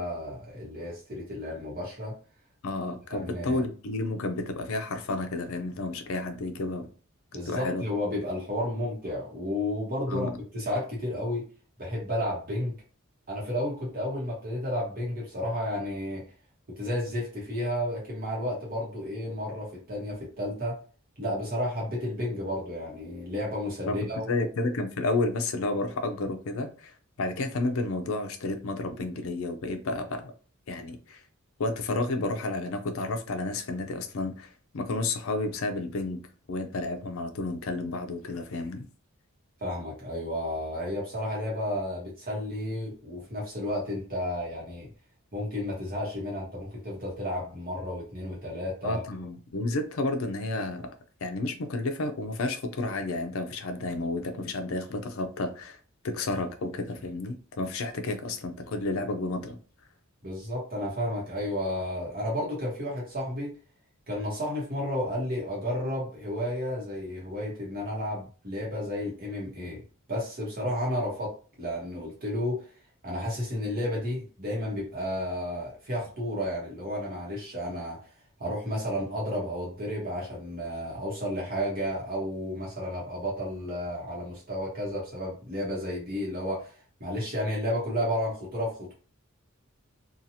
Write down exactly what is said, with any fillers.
اللي هي ستريت اللي هي المباشرة. اه، كانت بتطول كان الجيم وكانت بتبقى فيها حرفنة كده، فاهم؟ اللي هو مش أي حد يجيبها. بتبقى بالظبط، حلوة. هو بيبقى الحوار ممتع. وبرضه انا اه. كنت ساعات كتير قوي بحب العب بينج. انا في الاول كنت اول ما ابتديت العب بينج بصراحة يعني كنت زي الزفت فيها، لكن مع الوقت برضه ايه، مرة في التانية في التالتة لا بصراحة حبيت البينج برضه، يعني لعبة أنا كنت مسلية. زيك كده، كان في الأول بس اللي هو بروح أجر وكده. بعد كده اهتميت بالموضوع واشتريت مضرب بنج ليا، وبقيت بقى بقى يعني وقت فراغي بروح ألعب. أنا كنت اتعرفت على ناس في النادي أصلا ما كانوش صحابي بسبب البنج، وبقيت بلعبهم على طول ونكلم بعض وكده، فاهمني؟ فاهمك ايوه، هي بصراحه لعبه بتسلي وفي نفس الوقت انت يعني ممكن ما تزهقش منها، انت ممكن تفضل تلعب مره واثنين اه وثلاثه. طبعا، وميزتها برضه ان هي يعني مش مكلفة وما فيهاش خطورة عالية. يعني انت ما فيش حد هيموتك، ما فيش حد هيخبطك خبطة تكسرك او كده، فاهمني؟ انت ما فيش احتكاك اصلا، انت كل لعبك بمضرب. بالظبط انا فاهمك ايوه. انا برضو كان في واحد صاحبي كان نصحني في مره وقال لي اجرب هوايه زي هوايه ان انا العب لعبه زي الام ام اي، بس بصراحه انا رفضت لان قلت له انا حاسس ان اللعبه دي دايما بيبقى فيها خطوره، يعني اللي هو انا معلش انا اروح مثلا اضرب او اتضرب عشان اوصل لحاجه، او مثلا ابقى بطل على مستوى كذا بسبب لعبه زي دي، اللي هو معلش يعني اللعبه كلها عباره عن خطوره في خطوره.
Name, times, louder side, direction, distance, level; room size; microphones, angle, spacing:
voice 1, 0.0-2.1 3.1-3.6 7.3-11.4 11.8-12.8 13.3-16.2 16.7-20.8 21.2-24.4 39.6-44.9 45.3-49.0 60.2-63.5 64.1-69.8 70.1-72.7 73.0-78.1 78.4-86.7 87.0-88.9, left 1 dB, 45° right, 1.0 m, -32 dB
voice 2, 2.6-6.9 7.5-7.8 10.1-10.4 23.9-24.0 24.3-30.3 30.7-31.2 31.6-36.2 36.5-38.9 48.8-50.9 51.2-55.8 56.0-59.6, left 2 dB, 70° left, 0.5 m, -31 dB
2.8 x 2.3 x 2.7 m
head